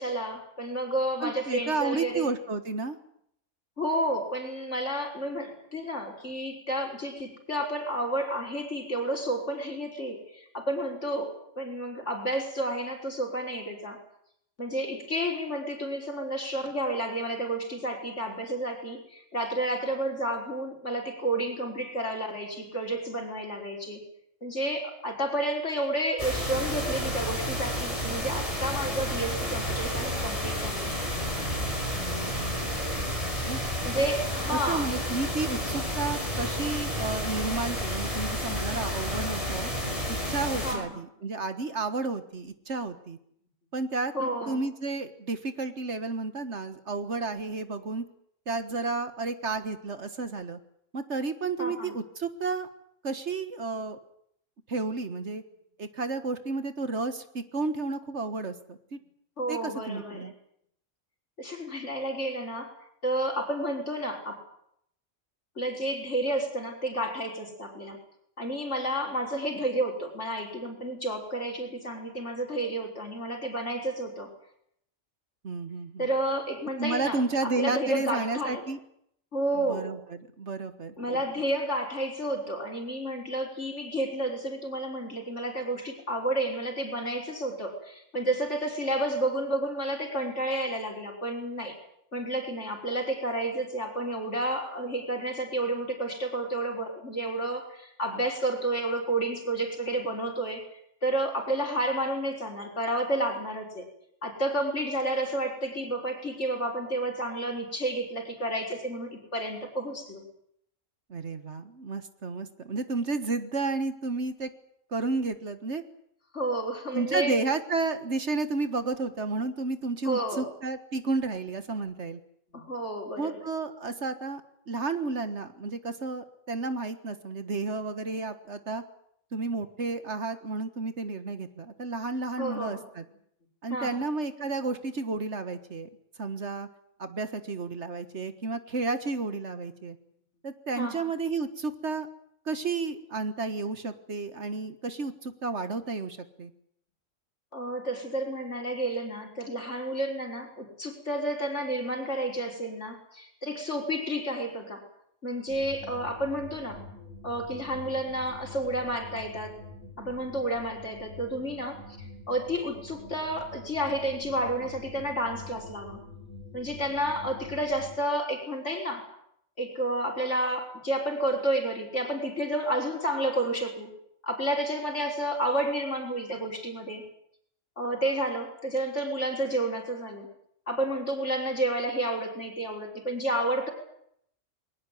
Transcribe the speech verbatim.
चला, पण मग अ, पण माझ्या ती एका फ्रेंड्स आवडीची वगैरे गोष्ट होती ना? हो, पण मला मी म्हणते ना, की त्या जे जितकं आपण आवड आहे ती तेवढं सोपं नाहीये ते. आपण म्हणतो, पण मग अभ्यास जो आहे ना, तो सोपा नाहीये त्याचा. म्हणजे इतके मी म्हणते तुम्ही असं म्हणला श्रम घ्यावे लागले मला त्या गोष्टीसाठी, त्या अभ्यासासाठी. रात्र-रात्रभर जागून मला ते कोडिंग कंप्लीट करावी लागायची, प्रोजेक्ट्स बनवावे लागायचे. म्हणजे आतापर्यंत एवढे अ, श्रम घेतले मी त्या गोष्टीसाठी, म्हणजे आत्ता माझं बी-एस-सी कॉम्प्युटर सायन्स कंप्लीट झालंय. मग म्हणजे कसं हां. म्हणजे तुम्ही ती उत्सुकता कशी अ, निर्माण केली? म्हणजे तुम्ही जसं म्हणाला आवड होतं, इच्छा होती हां. आधी. म्हणजे आधी आवड होती, इच्छा होती. पण त्यात हो. तुम्ही जे डिफिकल्टी लेव्हल म्हणतात ना, अवघड आहे हे बघून त्यात जरा "अरे का घेतलं?" असं झालं. मग तरी पण हां, तुम्ही ती हां. उत्सुकता कशी अ, ठेवली? म्हणजे एखाद्या गोष्टीमध्ये तो रस टिकवून ठेवणं खूप अवघड असतं. ती हो, ते कसं तुम्ही बरोबर केलं? आहे. तसं म्हणायला गेलं ना, तर आपण म्हणतो ना, आपलं जे धैर्य असतं ना, ते गाठायचं असतं आपल्याला आणि मला माझं हे धैर्य होतं. मला आय-टी कंपनीत जॉब करायची होती चांगली, ते माझं धैर्य होतं आणि मला ते बनायचंच होतं. हं, हं, हं. तर अ, एक म्हणता येईल तुम्हाला ना, तुमच्या आपलं धैर्य ध्येयाकडे गाठाय जाण्यासाठी हो. बरोबर, बरोबर. मला ध्येय गाठायचं होतं आणि मी म्हटलं, की मी घेतलं. जसं मी तुम्हाला म्हटलं, की मला त्या गोष्टीत आवड आहे. मला ते बनायचंच होतं. पण जसं त्याचा सिलेबस बघून-बघून मला ते कंटाळा यायला लागला. पण नाही, म्हटलं, की नाही आपल्याला ते करायचंच आहे. आपण एवढा अ, हे करण्यासाठी एवढे मोठे कष्ट करतो, एवढं ब म्हणजे एवढं अभ्यास करतोय, एवढं कोडिंग्स प्रोजेक्ट्स वगैरे बनवतोय, तर अ, आपल्याला हार मानून नाही चालणार. करावं तर लागणारच आहे. आता कंप्लीट झाल्यावर असं वाटतं, की बाबा ठीक आहे बाबा, आपण तेव्हा चांगला निश्चय घेतला, की करायचंच आहे म्हणून इथपर्यंत पोहोचलो. अरे वाह! मस्त, मस्त. म्हणजे तुमची जिद्द आणि तुम्ही ते करून घेतलत. म्हणजे हो, तुमच्या म्हणजे देहाच्या दिशेने तुम्ही बघत होता म्हणून तुम्ही तुमची हो, उत्सुकता टिकून राहिली असं म्हणता येईल. हो, मग बरोबर. अ, असं आता लहान मुलांना म्हणजे कसं त्यांना माहीत नसतं म्हणजे देह वगैरे हे आप आता तुम्ही मोठे आहात म्हणून तुम्ही ते निर्णय घेतला. आता लहान-लहान हो, हो. मुलं असतात आणि हां. त्यांना मग एखाद्या गोष्टीची गोडी लावायची आहे. समजा अभ्यासाची गोडी लावायची आहे किंवा खेळाची गोडी लावायची आहे. तर हां, हां. त्यांच्यामध्ये ही उत्सुकता कशी आणता येऊ शकते आणि कशी उत्सुकता वाढवता येऊ शकते? अ, तसं जर म्हणायला गेलं ना, तर लहान मुलांना ना, उत्सुकता जर त्यांना निर्माण करायची असेल ना, तर एक सोपी ट्रिक आहे बघा. म्हणजे अ, आपण म्हणतो ना, अ, की लहान मुलांना असं उड्या मारता येतात. आपण म्हणतो उड्या मारता येतात. तर तुम्ही ना, अ, ती उत्सुकता जी आहे त्यांची वाढवण्यासाठी त्यांना डान्स क्लास लावा. म्हणजे त्यांना अ, तिकडं जास्त एक म्हणता येईल ना, एक अ, आपल्याला जे आपण करतोय घरी, ते आपण तिथे जाऊन अजून चांगलं करू शकू. आपल्याला त्याच्यामध्ये असं आवड निर्माण होईल त्या गोष्टीमध्ये. अ, ते झालं. त्याच्यानंतर मुलांचं जेवणाचं झालं. आपण म्हणतो मुलांना जेवायला हे आवडत नाही, ते आवडत नाही. पण जे आवडतं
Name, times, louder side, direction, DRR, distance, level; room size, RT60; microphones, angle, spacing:
voice 1, 0.0-2.3 3.8-14.0 14.6-24.0 24.4-30.9 33.8-34.9 40.6-41.0 44.1-44.6 51.6-51.9 59.4-60.3 61.4-62.7 63.0-64.4 65.6-68.0 68.4-74.3 76.0-78.6 79.3-79.9 81.0-91.8 92.1-100.6 101.0-103.8 104.2-110.2 116.3-117.4 120.0-120.5 122.5-123.4 132.4-132.8 133.7-134.0 140.8-141.0 147.5-154.8 155.2-156.8 157.2-159.5 160.0-166.0 166.5-169.1 169.6-173.9 174.2-177.0 177.8-180.3 180.7-183.7, right 1 dB, 60° left, 2 dB, 5.8 m, -31 dB
voice 2, 1.2-3.0 31.9-32.7 33.5-33.6 34.5-39.7 40.1-43.2 43.7-44.1 44.5-48.1 48.5-50.6 50.9-52.7 53.0-54.0 54.7-55.4 55.8-59.0 59.5-60.3 75.4-76.1 76.8-78.8 79.6-80.9 111.1-114.5 114.9-115.8 116.9-122.2 123.2-124.4 124.7-128.8 129.3-133.0 133.6-135.9 136.2-136.7 137.0-140.0 140.4-142.1 142.5-146.5, right 3 dB, 60° right, 11 dB, 1.9 m, -32 dB
sound 1, 26.2-40.7, equal, 25° left, 5.8 m, -31 dB
sound 2, 155.5-167.9, left 2 dB, 75° right, 4.4 m, -46 dB
21.5 x 19.5 x 9.4 m, 0.71 s
omnidirectional pair, 1.4 m